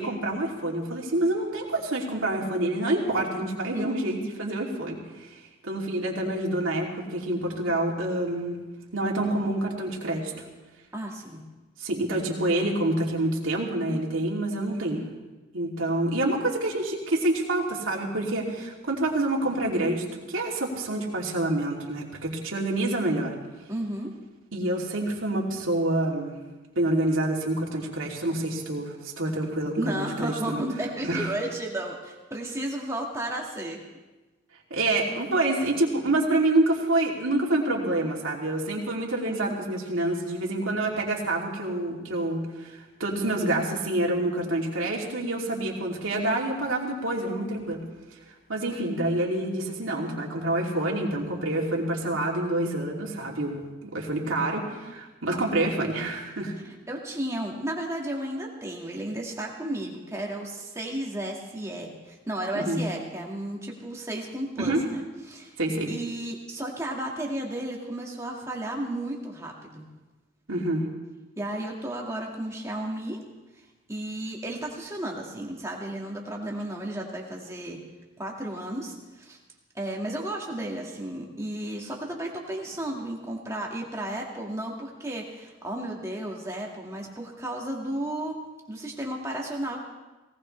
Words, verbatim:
comprar um iPhone. Eu falei assim, mas eu não tenho condições de comprar um iPhone. Ele, não importa, a gente vai ver um jeito de fazer o iPhone. Então, no fim, ele até me ajudou na época, porque aqui em Portugal um, não é tão comum um cartão de crédito. Ah, sim. Sim, então, tipo, ele, como tá aqui há muito tempo, né, ele tem, mas eu não tenho. Então, e é uma coisa que a gente que sente falta, sabe? Porque quando tu vai fazer uma compra grande, tu quer essa opção de parcelamento, né? Porque tu te organiza melhor. Uhum. E eu sempre fui uma pessoa bem organizada, assim, com cartão de crédito. Eu não sei se tu, se tu é tranquila com cartão de crédito. Não, hoje não. Preciso voltar a ser. É, pois, e tipo, mas pra mim nunca foi, nunca foi problema, sabe? Eu sempre fui muito organizada com as minhas finanças. De vez em quando eu até gastava que eu... Que eu todos os meus gastos, assim, eram no cartão de crédito e eu sabia quanto que ia dar e eu pagava depois, era muito tranquilo. Mas enfim, daí ele disse assim, não, tu vai comprar o iPhone, então comprei o iPhone parcelado em dois anos, sabe, o iPhone caro, mas comprei o iPhone. Eu tinha um, na verdade eu ainda tenho, ele ainda está comigo, que era o seis S E. Não, era o S E, uhum. que é um tipo seis com Plus, uhum. né? Sim, sim. E, só que a bateria dele começou a falhar muito rápido. Uhum. E aí eu tô agora com o Xiaomi e ele tá funcionando assim, sabe? Ele não dá problema não, ele já vai fazer quatro anos. É, mas eu gosto dele, assim. E só que eu também tô pensando em comprar, ir pra Apple, não porque, oh meu Deus, Apple, mas por causa do, do sistema operacional.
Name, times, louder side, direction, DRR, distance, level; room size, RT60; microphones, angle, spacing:
voice 1, 0.0-5.3 5.6-8.6 8.9-10.3 11.8-15.0 15.5-23.3 24.5-26.3 26.8-30.6 31.0-31.3 34.7-47.8 48.5-56.5 62.5-62.8 64.6-64.8 65.6-65.9 70.5-70.9, right 1 dB, 85° right, -2 dB, 2.7 m, -27 dB
voice 2, 10.9-11.4 23.7-24.1 29.8-33.8 48.7-48.8 56.9-65.6 65.9-69.9 71.4-73.2 73.9-77.8 78.2-79.4 79.8-88.4 88.7-89.8, right 1 dB, 15° right, -1 dB, 1.9 m, -33 dB
18.5 x 18.5 x 3.3 m, 1.2 s
head